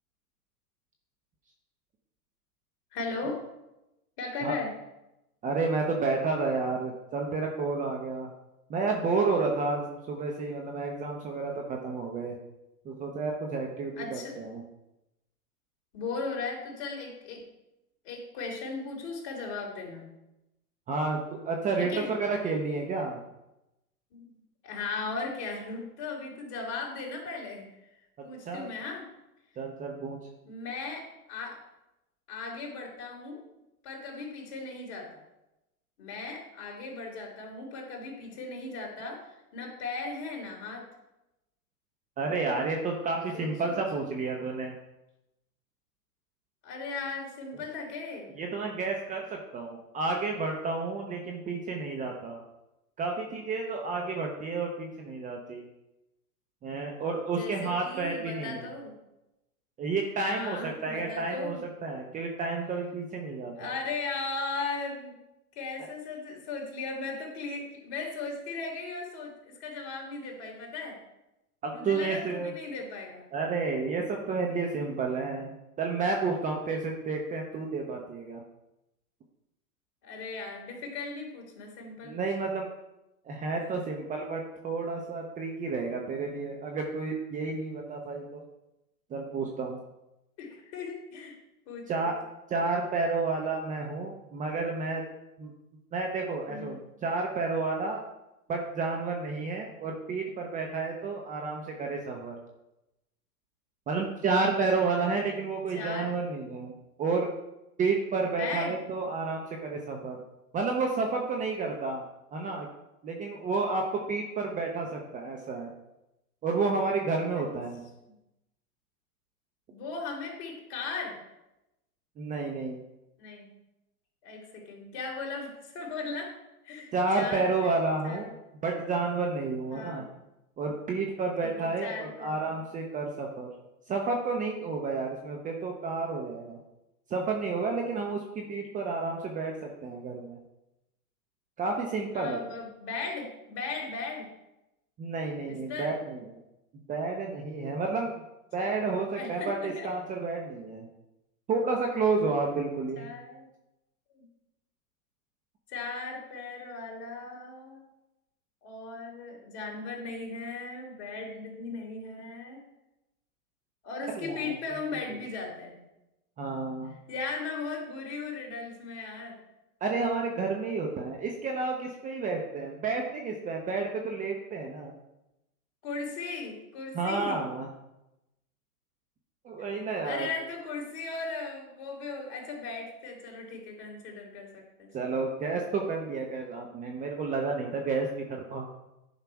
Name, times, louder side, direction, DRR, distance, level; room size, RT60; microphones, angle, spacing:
voice 1, 2.9-3.4 4.2-4.7 14.0-14.4 15.9-17.4 18.0-20.1 21.8-22.1 24.1-24.3 24.6-27.7 28.2-29.1 30.4-31.6 32.3-33.4 33.8-35.2 36.0-39.3 39.5-40.8 43.3-43.8 46.6-48.3 57.3-58.9 60.2-61.6 63.6-65.2 65.5-71.0 71.7-73.2 80.0-82.3 90.4-91.4 91.7-92.1 96.4-96.8 105.7-106.1 108.3-108.8 118.1-118.2 119.7-121.2 123.2-123.5 124.2-126.3 126.6-127.8 128.0-128.3 129.7-130.1 131.4-132.6 142.1-144.3 145.4-145.9 148.6-149.9 152.9-153.5 154.1-154.3 155.7-157.8 158.6-162.6 163.8-165.8 167.1-169.4 175.8-177.5 180.0-184.9, left 4 dB, 45° left, 0 dB, 3.3 m, -37 dB
voice 2, 5.4-8.3 8.7-12.4 12.8-14.6 20.9-23.2 28.4-28.7 29.6-30.2 42.2-44.7 48.4-52.4 53.0-55.7 56.6-58.7 59.8-63.7 71.6-72.5 73.3-78.4 82.0-82.7 83.2-88.4 89.1-89.8 91.9-92.2 92.5-95.0 95.4-95.5 95.9-98.0 98.5-102.4 103.9-106.7 107.0-107.3 107.8-110.2 110.5-112.0 112.3-112.7 113.0-115.7 116.4-117.8 122.2-122.8 126.9-128.3 128.6-130.0 130.6-133.5 133.9-136.6 137.1-140.4 141.6-142.4 145.0-146.4 146.9-148.2 148.5-150.9 151.5-153.1 164.2-164.5 166.4-166.9 169.8-174.9 176.9-177.7 179.4-180.3 184.9-188.7, right 4 dB, 15° right, 2 dB, 0.8 m, -31 dB
11.0 x 5.7 x 4.7 m, 0.92 s
hypercardioid pair, 130°, 47 cm